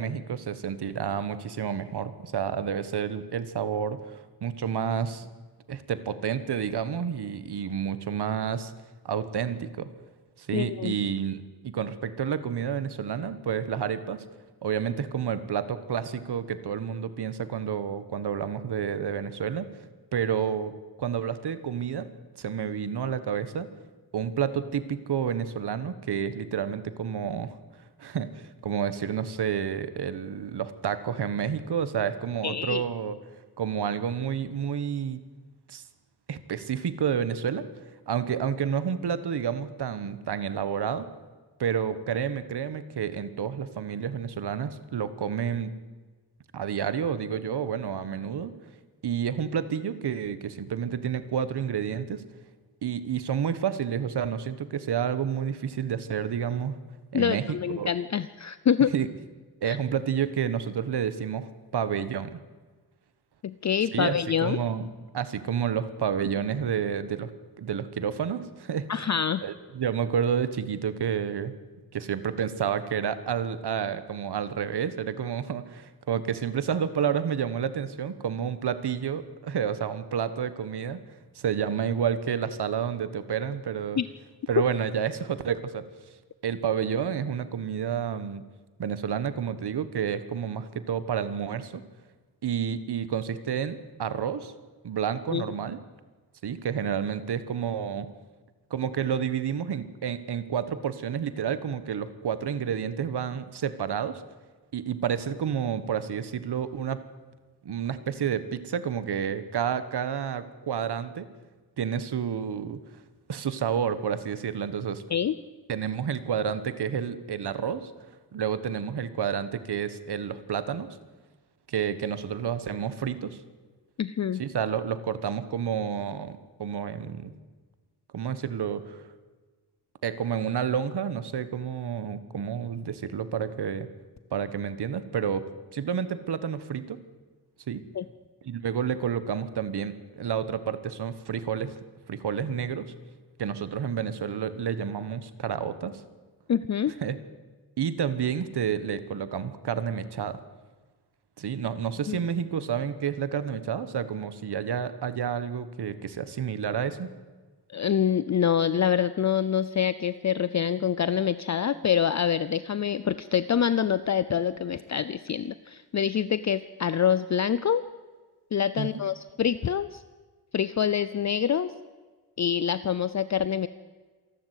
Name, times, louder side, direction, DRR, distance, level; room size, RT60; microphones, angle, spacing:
voice 1, 0.0-5.3 5.7-8.7 9.0-9.9 10.4-14.2 14.6-19.7 20.1-20.7 21.0-22.1 22.4-23.7 24.1-27.5 28.0-33.2 33.6-35.2 35.7-35.8 36.3-37.7 38.1-41.1 41.6-45.7 46.5-48.5 49.0-52.2 52.8-56.8 57.1-57.4 57.8-57.9 58.9-59.1 59.6-62.4 63.9-64.9 65.1-67.3 67.6-69.1 69.4-71.5 71.9-81.0 81.3-84.0 84.5-85.8 86.4-88.4 88.8-91.8 92.4-94.5 94.8-95.8 96.4-98.1 98.7-104.2 104.7-107.0 107.6-111.3 111.8-112.8 113.3-115.0 115.7-117.9 118.3-120.9 121.7-123.4 124.4-127.3 128.1-129.0 130.0-133.9 134.3-135.5 135.7-137.0 137.7-137.8 138.4-141.7 142.1-142.9 143.4-145.9 147.0-147.2 147.8-150.4 151.4-157.1 168.8-168.9, right 8 dB, 85° right, 13 dB, 1.4 m, -30 dB
voice 2, 10.5-11.0 32.4-32.8 57.1-58.9 59.6-59.8 63.4-64.6 68.9-69.4 84.0-84.1 95.3-95.4 115.1-115.3 124.0-124.4 138.0-138.1 146.5-146.9 152.1-152.2 157.7-167.8 168.5-170.0 170.5-171.7 172.4-173.7, left 8 dB, 45° left, 15 dB, 0.6 m, -26 dB
27.5 x 12.0 x 8.3 m, 1.3 s
wide cardioid pair, 180°, 39 cm